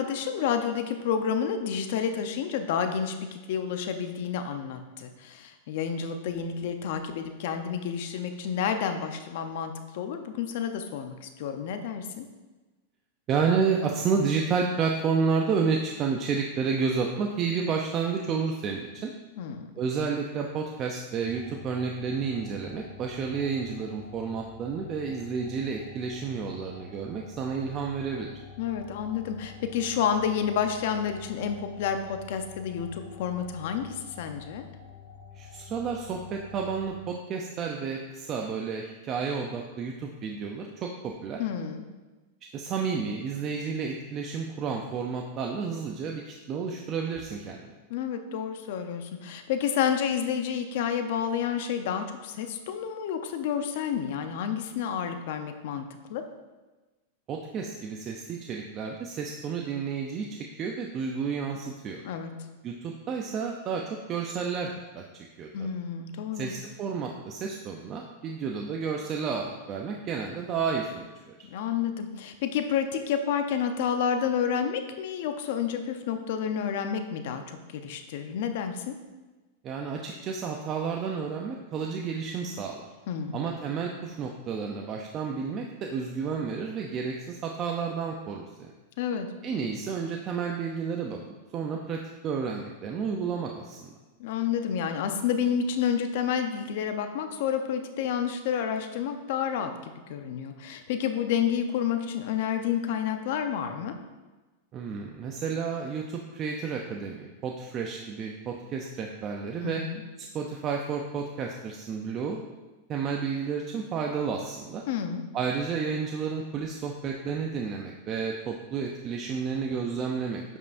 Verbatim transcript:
Arkadaşım radyodaki programını dijitale taşıyınca daha geniş bir kitleye ulaşabildiğini anlattı. Yayıncılıkta yenilikleri takip edip kendimi geliştirmek için nereden başlamam mantıklı olur? Bugün sana da sormak istiyorum. Ne dersin? Yani, aslında dijital platformlarda öne çıkan içeriklere göz atmak iyi bir başlangıç olur senin için. Hımm. Özellikle podcast ve YouTube örneklerini incelemek, başarılı yayıncıların formatlarını ve izleyiciyle etkileşim yollarını görmek sana ilham verebilir. Evet, anladım. Peki şu anda yeni başlayanlar için en popüler podcast ya da YouTube formatı hangisi sence? Şu sıralar sohbet tabanlı podcast'ler ve kısa, böyle, hikaye odaklı YouTube videoları çok popüler. Hımm. İşte, samimi, izleyiciyle etkileşim kuran formatlarla hızlıca bir kitle oluşturabilirsin kendine. Evet, doğru söylüyorsun. Peki sence izleyiciyi hikâyeye bağlayan şey daha çok ses tonu mu yoksa görsel mi? Yani hangisine ağırlık vermek mantıklı? Podcast gibi sesli içeriklerde ses tonu dinleyiciyi çekiyor ve duyguyu yansıtıyor. Evet. YouTube'da ise daha çok görseller dikkat çekiyor tabii. Hımm, doğru. Sesli formatta ses tonuna, videoda da görsele ağırlık vermek genelde daha iyi sonuç verir. Anladım. Peki pratik yaparken hatalardan öğrenmek mi yoksa önce püf noktalarını öğrenmek mi daha çok geliştirir? Ne dersin? Yani açıkçası hatalardan öğrenmek kalıcı gelişim sağlar. Hımm. Ama temel püf noktalarını baştan bilmek de özgüven verir ve gereksiz hatalardan korur seni. Evet, En iyisi önce temel bilgilere bakıp sonra pratikte öğrendiklerini uygulamak aslında. anladım. Yani aslında benim için önce temel bilgilere bakmak, sonra pratikte yanlışları araştırmak daha rahat gibi görünüyor. Peki bu dengeyi kurmak için önerdiğin kaynaklar var mı? Hımm. Mesela YouTube Creator Academy, Podfresh gibi podcast rehberleri Hı ve hı. Spotify for Podcasters'ın blogu temel bilgiler için faydalı aslında. Hımm. Ayrıca yayıncıların kulis sohbetlerini dinlemek ve toplu etkileşimlerini gözlemlemek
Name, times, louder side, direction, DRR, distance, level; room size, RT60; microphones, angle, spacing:
voice 1, 0.0-12.2 19.4-19.7 28.6-34.7 41.4-41.9 47.9-56.2 62.0-62.3 65.5-66.5 71.5-78.9 83.1-83.4 89.0-89.3 94.2-104.0 109.6-110.0 114.9-115.2, left 8 dB, 65° left, 7 dB, 0.7 m, -30 dB
voice 2, 13.3-19.1 19.7-28.3 35.3-41.4 42.5-47.7 57.3-62.0 62.6-65.7 66.3-71.4 79.6-82.9 83.3-88.7 89.4-91.2 91.5-93.9 104.7-109.8 110.3-112.4 112.9-114.8 115.3-120.4, right 5 dB, 30° right, 1 dB, 0.6 m, -31 dB
sound 1, 21.2-36.9, left 6 dB, 90° left, 1.4 m, -48 dB
9.4 x 5.5 x 2.6 m, 1.2 s
supercardioid pair, 140°, 0 cm